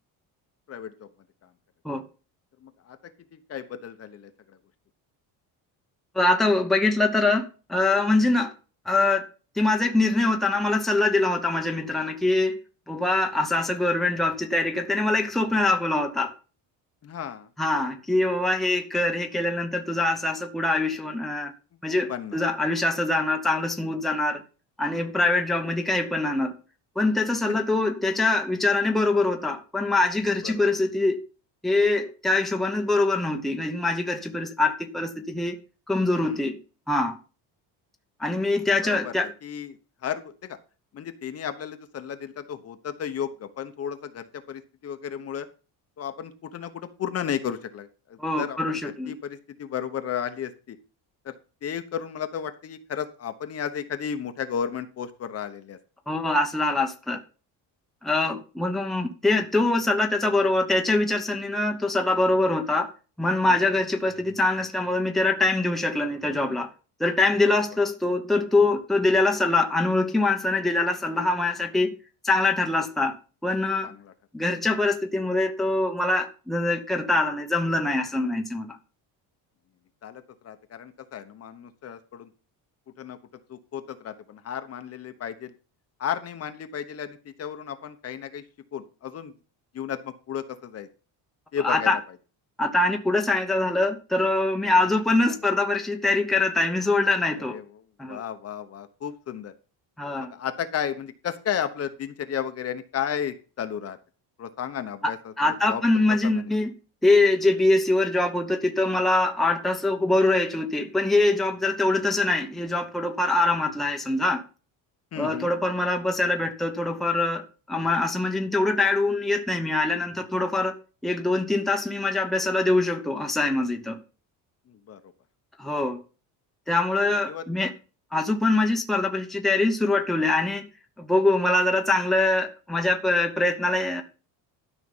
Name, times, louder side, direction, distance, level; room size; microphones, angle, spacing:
voice 1, 0.7-1.1 2.6-3.0 3.5-4.3 8.2-8.4 17.0-17.5 22.1-22.4 27.5-27.6 30.4-30.5 36.1-36.5 38.8-39.8 40.0-40.2 40.9-45.5 46.0-50.8 51.2-51.3 51.6-55.8 63.5-63.6 67.4-67.5 73.8-74.1 80.0-82.3 83.0-83.2 83.5-85.5 86.0-88.4 88.7-89.3 89.7-90.9 91.5-92.0 94.7-94.9 97.5-97.6 98.1-99.5 100.1-104.0 104.4-105.2 105.4-105.8 106.2-106.5 115.1-115.5 124.9-125.0 127.3-127.4, left 8 dB, 35° left, 1.0 m, -33 dB
voice 2, 6.1-8.5 8.9-9.2 9.6-12.6 12.9-16.3 17.6-21.5 21.8-24.4 24.8-26.5 27.0-31.2 31.6-35.6 35.9-36.6 36.9-37.2 38.2-39.3 48.2-49.1 56.1-57.2 58.0-62.9 63.2-66.7 67.0-72.0 72.2-73.9 74.3-78.8 91.6-92.0 92.6-97.6 98.0-98.2 100.0-100.3 105.0-105.1 105.4-106.7 107.0-114.4 115.2-120.8 121.0-124.0 125.6-126.0 126.7-127.7 128.1-130.7 131.0-134.0, left 2 dB, ahead, 0.9 m, -23 dB
12.5 x 5.5 x 5.5 m
cardioid pair, 165°, 41 cm